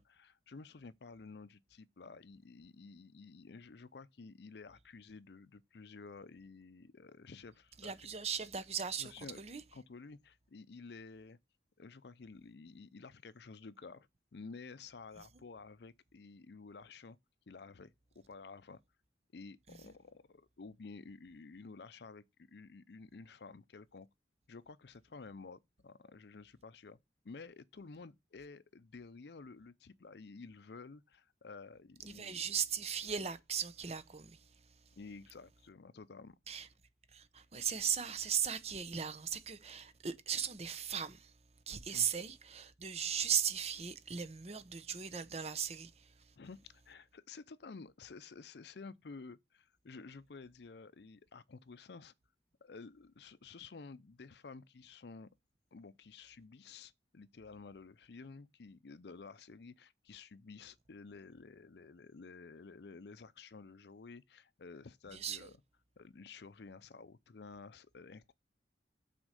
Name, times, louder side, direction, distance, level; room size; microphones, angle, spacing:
voice 1, 0.0-7.9 9.0-9.4 9.7-11.4 11.8-17.2 17.5-18.8 19.3-24.1 24.5-27.0 27.2-32.4 35.0-36.4 41.9-42.1 46.4-52.1 52.6-55.3 55.7-65.6 66.0-68.3, left 4 dB, 65° left, 0.5 m, -52 dB
voice 2, 7.8-9.1 9.4-9.6 19.9-20.0 32.0-34.4 36.5-36.7 37.1-41.3 41.7-46.1 65.1-65.5, right 8 dB, 35° right, 0.7 m, -37 dB
6.2 x 4.3 x 6.5 m
head